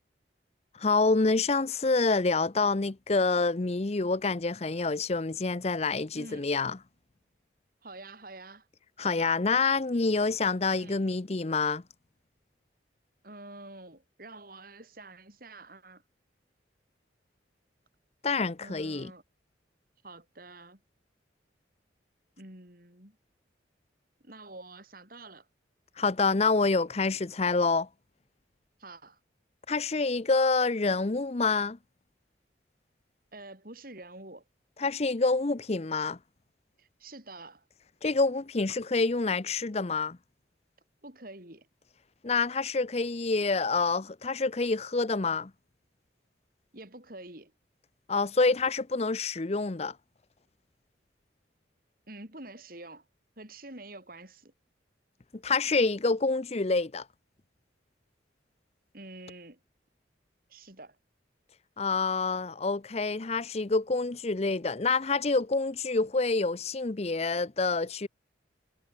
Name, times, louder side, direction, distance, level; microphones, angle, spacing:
voice 1, 0.8-6.8 9.0-11.8 18.2-19.1 26.0-27.9 29.7-31.8 34.8-36.2 38.0-40.2 42.2-45.5 48.1-49.9 55.4-57.0 61.8-68.1, left 3 dB, 35° left, 0.6 m, -27 dB
voice 2, 6.1-6.5 7.8-8.7 10.7-11.0 13.2-16.0 18.6-19.2 20.0-20.8 22.4-23.2 24.2-25.5 28.8-29.2 33.3-34.4 36.8-37.7 41.0-41.7 46.7-47.5 52.1-53.0 53.4-54.5 58.9-59.6 60.5-61.0, right 2 dB, 50° right, 5.1 m, -47 dB
head